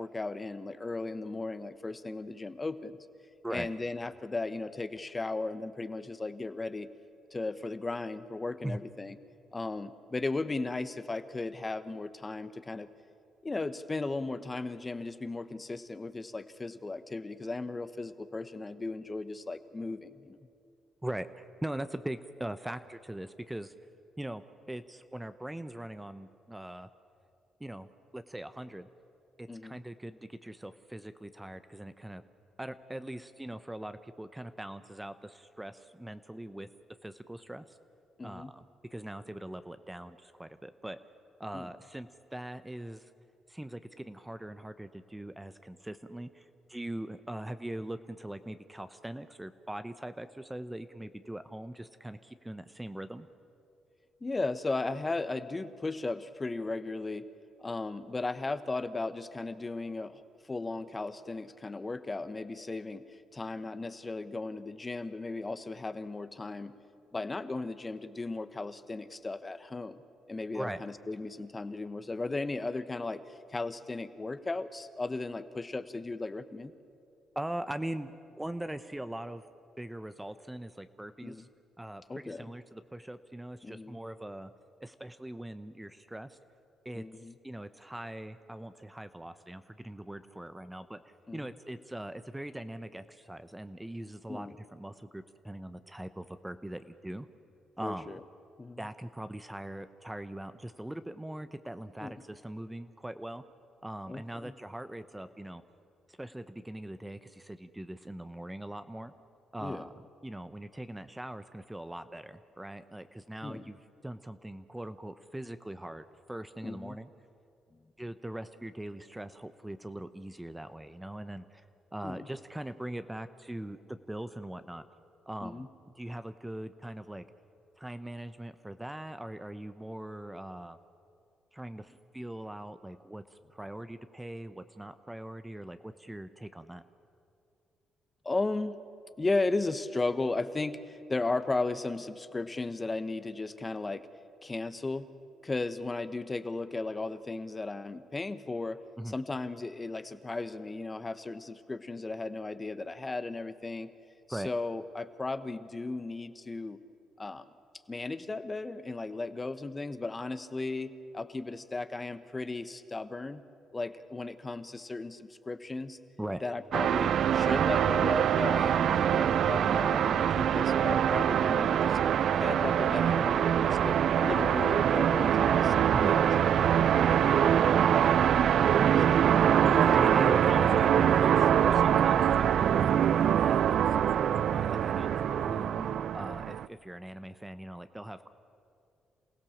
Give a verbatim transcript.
workout in like early in the morning, like first thing when the gym opens. Right. And then after that, you know, take a shower and then pretty much just like get ready to for the grind for work and everything. Um, but it would be nice if I could have more time to kind of, you know, spend a little more time in the gym and just be more consistent with just like physical activity, because I am a real physical person and I do enjoy just like moving. You know? Right. No, and that's a big uh, factor to this, because, you know, it's when our brain's running on, uh, you know, let's say a hundred, it's mm-hmm. kind of good to get yourself physically tired, because then it kind of, I don't, at least, you know, for a lot of people, it kind of balances out the stress mentally with the physical stress, mm-hmm. uh, because now it's able to level it down just quite a bit. But uh, mm-hmm. since that is, seems like it's getting harder and harder to do as consistently, do you, uh, have you looked into like maybe calisthenics or body type exercises that you can maybe do at home just to kind of keep you in that same rhythm? Yeah, so I had, I do push-ups pretty regularly, um, but I have thought about just kind of doing a full-on calisthenics kind of workout and maybe saving time, not necessarily going to the gym, but maybe also having more time by not going to the gym to do more calisthenic stuff at home. And maybe that'll right. kind of save me some time to do more stuff. Are there any other kind of like calisthenic workouts other than like push-ups that you would like recommend? Uh, I mean, one that I see a lot of bigger results in is like burpees. Mm-hmm. Uh, pretty okay. similar to the push-ups, you know, it's just mm-hmm. more of a, especially when you're stressed, it's, mm-hmm. you know, it's high, I won't say high velocity, I'm forgetting the word for it right now, but, you mm-hmm. know, it's, it's, uh, it's a very dynamic exercise, and it uses a lot mm-hmm. of different muscle groups depending on the type of a burpee that you do. For um, sure. Mm-hmm. That can probably tire, tire you out just a little bit more, get that lymphatic mm-hmm. system moving quite well. Um, mm-hmm. And now that your heart rate's up, you know, especially at the beginning of the day, because you said you do this in the morning a lot more. Uh, yeah. You know, when you're taking that shower, it's going to feel a lot better, right? Like, because now mm-hmm. you've done something quote unquote physically hard first thing mm-hmm. in the morning. The rest of your daily stress, hopefully it's a little easier that way, you know? And then uh, mm-hmm. just to kind of bring it back to the bills and whatnot, um, mm-hmm. do you have a good kind of like time management for that? Or are you more uh, trying to feel out like what's priority to pay, what's not priority, or like what's your take on that? Um, yeah, it is a struggle. I think there are probably some subscriptions that I need to just kind of like cancel, because when I do take a look at like all the things that I'm paying for, mm-hmm. sometimes it, it like surprises me. You know, I have certain subscriptions that I had no idea that I had and everything. Right. So I probably do need to um, manage that better and like let go of some things. But honestly, I'll keep it a stack. I am pretty stubborn, like when it comes to certain subscriptions, right. that I probably should let go of. Uh, if, if you're an anime fan, you know, like they'll have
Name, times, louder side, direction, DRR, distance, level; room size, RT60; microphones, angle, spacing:
voice 1, 0.0-3.0 3.5-6.9 7.3-9.2 9.5-12.9 13.4-20.4 29.5-29.8 38.2-38.5 41.5-41.7 54.2-57.3 57.6-63.0 63.3-66.7 67.1-70.0 70.3-76.7 81.2-81.4 82.1-82.5 83.6-84.0 86.9-87.3 91.3-91.5 94.3-94.5 97.8-98.2 98.6-98.8 102.0-102.1 104.1-104.5 109.6-109.9 113.4-113.6 116.6-117.0 122.0-122.3 125.4-125.7 138.2-138.8 139.2-144.1 144.4-145.1 145.4-148.8 149.1-153.9 154.3-156.8 157.2-157.5 157.9-163.4 163.7-166.0 166.4-172.0 172.4-175.7 176.1-178.9 185.8-186.0, left 3 dB, 25° left, 11 dB, 1.1 m, -36 dB
voice 2, 21.0-23.7 24.2-26.9 27.6-27.9 28.1-28.9 29.4-32.2 32.6-36.7 37.0-37.8 38.2-41.0 41.4-43.1 43.5-53.3 70.5-70.8 77.4-79.4 79.8-81.5 81.8-84.5 84.8-86.4 86.8-87.0 87.4-97.3 97.8-98.1 98.8-103.4 103.8-105.6 106.1-109.1 109.5-109.9 110.2-113.8 114.0-117.1 118.0-121.6 121.9-124.8 125.3-125.7 125.9-127.2 127.8-130.8 131.5-136.8 149.0-149.1 154.3-154.5 166.2-166.4 175.9-176.1 179.6-185.7 186.1-188.3, right 1 dB, 10° right, 11 dB, 0.9 m, -41 dB
sound 1, 166.7-186.7, right 9 dB, 65° right, 0.4 m, -24 dB
28.0 x 16.5 x 7.2 m, 2.5 s
supercardioid pair, 65°, 0 cm